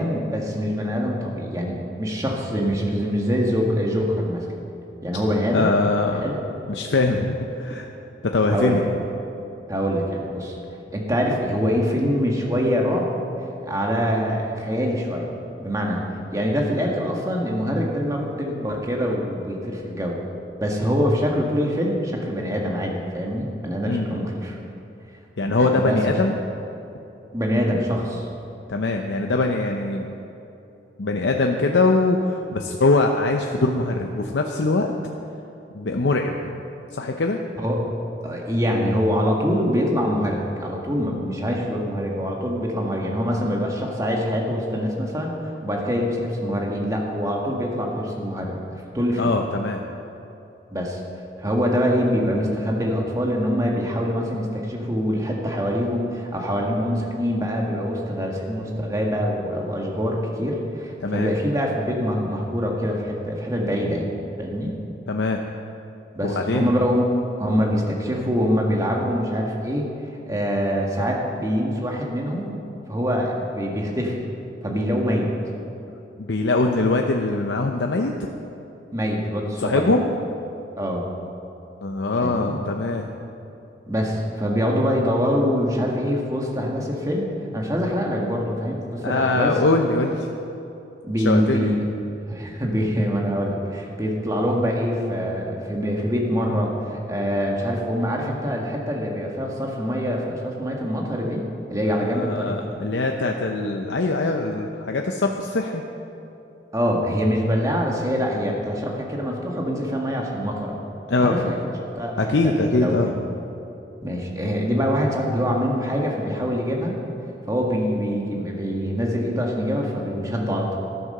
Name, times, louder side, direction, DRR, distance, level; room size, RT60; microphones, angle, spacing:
voice 1, 0.0-4.4 5.0-5.7 6.2-6.4 8.5-8.8 9.7-10.6 10.9-13.1 13.7-15.2 15.6-16.0 16.3-20.2 20.6-24.6 25.4-26.0 27.3-28.3 37.6-37.9 38.2-48.6 48.9-49.3 50.7-51.0 51.4-64.0 64.4-64.7 66.1-67.1 67.4-69.9 70.3-72.5 72.9-74.2 74.6-75.3 78.9-79.9 80.8-81.1 82.2-82.6 83.9-89.5 91.0-91.9 92.3-101.4 101.7-102.5 106.7-110.8 111.2-113.2 114.0-117.0 117.5-120.8, equal, 20° right, -1 dB, 1.6 m, -24 dB
voice 2, 5.5-6.2 6.7-7.9 8.2-8.8 23.9-24.1 25.4-26.4 28.7-30.1 31.0-34.9 35.7-36.5 36.9-37.4 49.2-49.8 61.0-61.3 65.1-65.4 66.2-66.7 76.2-78.3 79.6-80.1 81.8-83.1 89.0-90.3 91.2-91.7 101.9-105.8 111.1-111.4 112.2-113.1, left 3 dB, 80° left, 3 dB, 0.7 m, -22 dB
12.5 x 9.7 x 6.6 m, 2.9 s
head